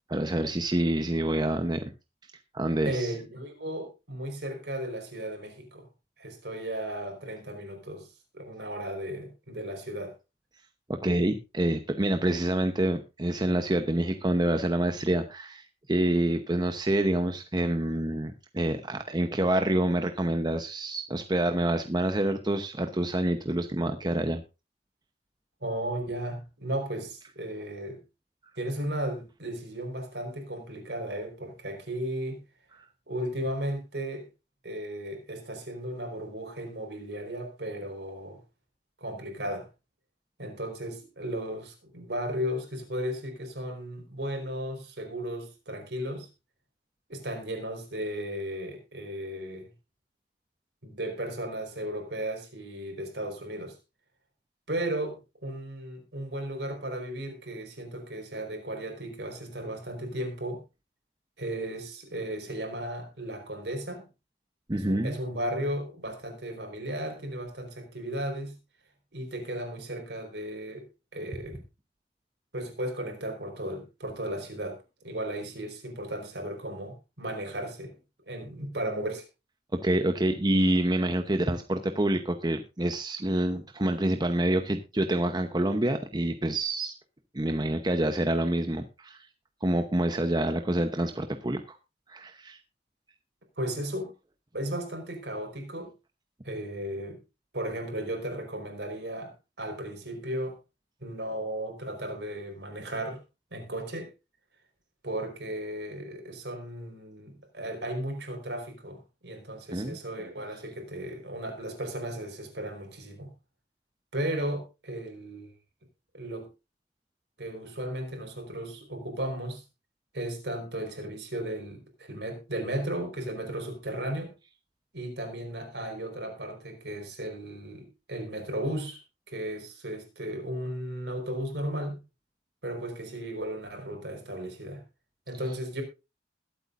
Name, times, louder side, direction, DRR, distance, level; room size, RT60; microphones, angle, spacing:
voice 1, 0.1-1.9 2.5-3.1 11.0-24.4 32.8-32.9 64.7-65.2 79.7-86.9 87.3-89.3 89.6-91.8 92.1-92.6 109.7-110.0, right 1 dB, 25° right, 7 dB, 0.9 m, -27 dB
voice 2, 2.8-5.9 6.2-8.1 8.3-10.1 25.6-28.0 28.6-32.4 33.1-34.3 34.6-38.4 39.0-39.7 40.4-46.3 47.1-49.7 50.8-53.8 54.7-60.6 61.4-64.1 64.7-68.5 69.1-70.9 71.1-71.6 72.5-78.0 78.3-79.2 93.6-94.1 94.5-95.9 96.4-97.2 97.5-100.6 101.0-103.2 103.5-104.1 105.0-113.3 114.1-115.5 116.1-116.5 117.4-119.6 120.1-124.3 124.9-129.0 129.3-132.0 132.6-134.8 135.3-135.8, right 1 dB, 65° right, 4 dB, 4.6 m, -35 dB
21.0 x 8.3 x 2.6 m, 0.27 s
head